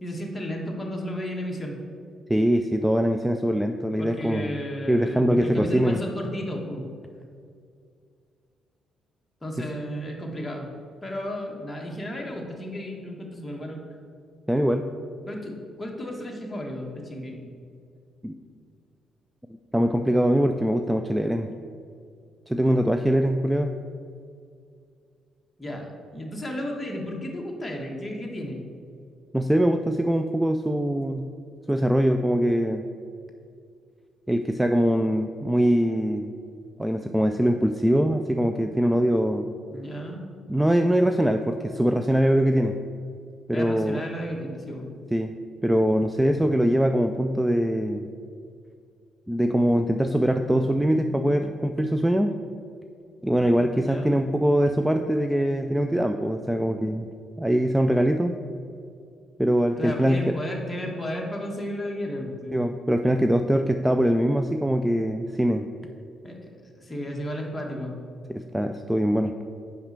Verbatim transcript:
y se siente lento cuando se lo ve en emisión. Sí, sí, todo en emisión es súper lento. La idea es como ir Porque dejando que los se capítulos igual cocinen. son cortitos, po. Entonces Es- es complicado. Pero nada, en general a mí me gusta Shingeki, lo encuentro súper bueno. A mí igual. ¿Cuál es tu, cuál es tu personaje favorito de Shingeki? Está muy complicado a mí porque me gusta mucho el Eren. Yo tengo un tatuaje del Eren, Julio. Ya. Y entonces hablemos de Eren. ¿Por qué te gusta Eren? ¿Qué, qué tiene? No sé, me gusta así como un poco su, su desarrollo, como que el que sea como un muy, oye, no sé cómo decirlo, impulsivo, así como que tiene un odio, Ya. no es, no irracional, porque es súper racional el odio que tiene, Es racional pero lo que tiene, sí, po. sí, pero no sé, eso que lo lleva como a un punto de, de como intentar superar todos sus límites para poder cumplir su sueño. Y bueno, igual quizás tiene Ya. un poco de su parte de que tiene un titán, pues, o sea, como que ahí quizá un regalito, pero al que al Claro, final, tiene el que- poder, tiene el poder para conseguir lo que quiere, po, sí. digo, pero al final que todo esté orquestado por el mismo, así como que cine. Eh, sí, es igual es cuático. Sí, está, estuvo bien bueno.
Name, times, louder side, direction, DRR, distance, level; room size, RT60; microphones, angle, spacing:
voice 1, 0.0-1.8 4.0-6.8 9.4-10.7 11.0-13.8 15.3-17.4 25.6-25.9 26.1-28.6 39.7-40.2 43.5-44.9 53.8-54.1 59.8-62.7 66.2-66.4 66.8-68.0, equal, 10° left, -1 dB, 1.4 m, -33 dB
voice 2, 2.3-4.6 4.9-6.0 9.6-9.7 14.5-14.9 18.2-18.3 19.7-21.5 22.5-23.7 29.3-31.3 31.7-32.8 34.3-36.3 36.8-39.5 40.5-42.7 43.5-44.0 45.1-45.3 45.6-48.1 49.3-52.3 53.2-57.1 57.4-58.3 59.4-60.4 62.5-65.7 68.3-69.3, equal, 5° right, 7 dB, 0.3 m, -23 dB
5.9 x 5.2 x 6.6 m, 2.3 s
cardioid pair, 90°, 0 cm